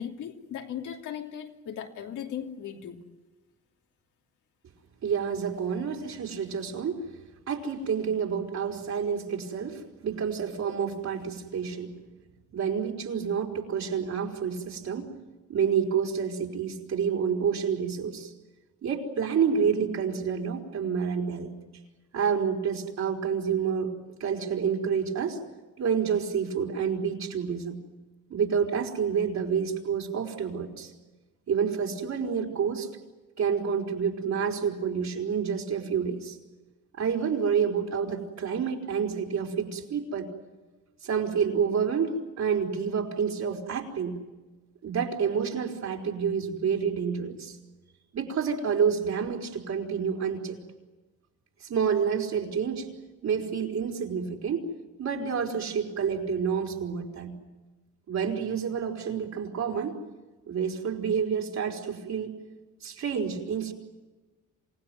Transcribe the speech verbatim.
deeply the interconnected with the everything we do. Yeah, as the conversation stretches on, I keep thinking about how silence itself becomes a form of participation. When we choose not to question harmful system, many coastal cities thrive on ocean resource. Yet planning rarely consider long-term marine health. I have noticed how consumer culture encourage us to enjoy seafood and beach tourism without asking where the waste goes afterwards. Even festival near coast can contribute massive pollution in just a few days. I even worry about how the climate anxiety affects people. Some feel overwhelmed and give up instead of acting. That emotional fatigue is very dangerous because it allows damage to continue unchecked. Small lifestyle change may feel insignificant, but they also shape collective norms over time. When reusable options become common, wasteful behavior starts to feel strange. Instead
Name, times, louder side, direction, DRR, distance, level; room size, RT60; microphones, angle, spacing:
voice 1, 0.0-3.1, left 9 dB, 80° left, 2 dB, 3.1 m, -37 dB
voice 2, 5.0-7.0 7.5-11.9 12.5-15.1 15.5-18.3 18.8-21.5 22.1-23.9 24.2-25.4 25.8-27.8 28.3-30.9 31.5-32.9 33.4-36.4 36.9-40.3 41.0-44.2 44.8-47.6 48.1-50.6 51.6-52.9 53.2-54.7 55.0-57.3 58.1-60.0 60.5-62.4 62.8-63.7, right 6 dB, 60° right, 1 dB, 4.9 m, -28 dB
28.0 x 17.5 x 9.4 m, 1.2 s
cardioid pair, 90°, 30 cm